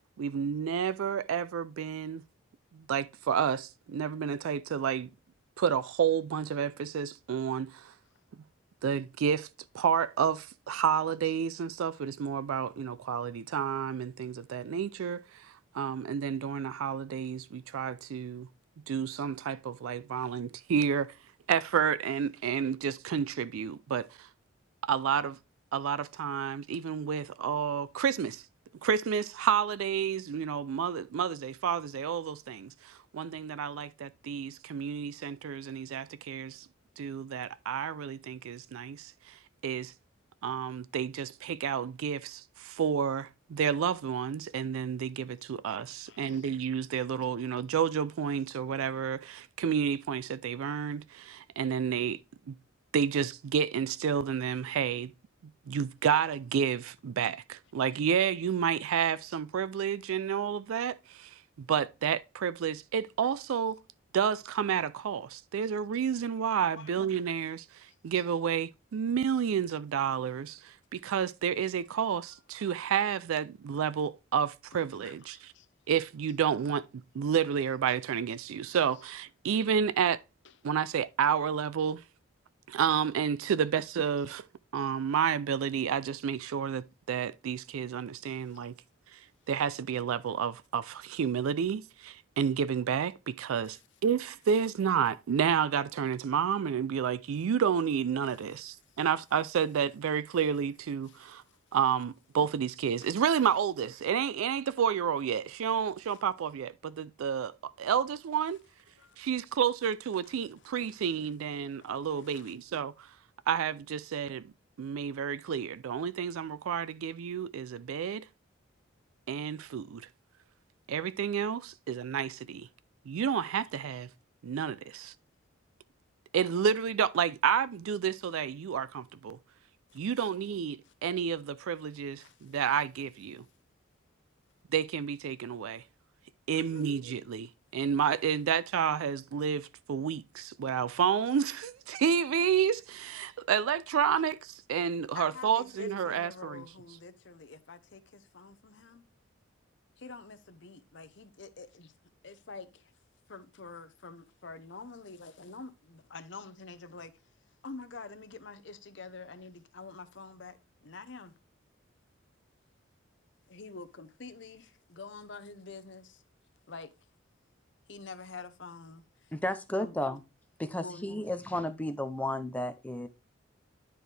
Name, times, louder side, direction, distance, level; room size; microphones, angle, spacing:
voice 1, 0.2-2.2 2.7-5.1 5.6-7.9 8.8-9.5 9.7-18.5 18.9-21.1 21.5-24.3 24.8-25.4 25.7-28.4 28.8-36.7 37.0-39.9 40.4-52.2 52.5-52.6 52.9-55.1 55.7-63.8 64.1-75.5 75.9-76.8 77.1-80.2 80.6-82.0 82.7-84.5 84.7-88.7 89.1-89.2 89.5-101.4 101.7-108.6 109.2-112.9 113.5-114.4 114.8-118.3 119.3-120.1 120.9-122.7 123.1-124.1 124.4-125.1 126.3-129.4 129.9-133.4 134.7-135.8 136.5-146.6, right 7 dB, 90° right, 0.4 m, -30 dB
voice 2, 45.9-46.5 66.7-66.9 75.0-75.7 78.7-78.8 88.2-88.7 98.9-99.0 101.1-101.3 103.0-103.1 106.1-106.2 109.0-109.3 110.2-110.3 110.8-111.0 111.8-111.9 112.2-112.5 129.9-130.1 130.8-130.9 132.2-132.4 136.5-136.9 145.1-149.0 150.0-151.9 152.2-152.9 153.3-157.1 157.6-161.3 163.5-166.2 166.7-166.9 167.9-169.3 169.8-169.9 170.8-171.2, left 4 dB, 60° left, 0.8 m, -47 dB
voice 3, 169.3-170.2 170.6-173.1, left 1 dB, 5° left, 0.4 m, -33 dB
10.0 x 4.5 x 3.3 m
head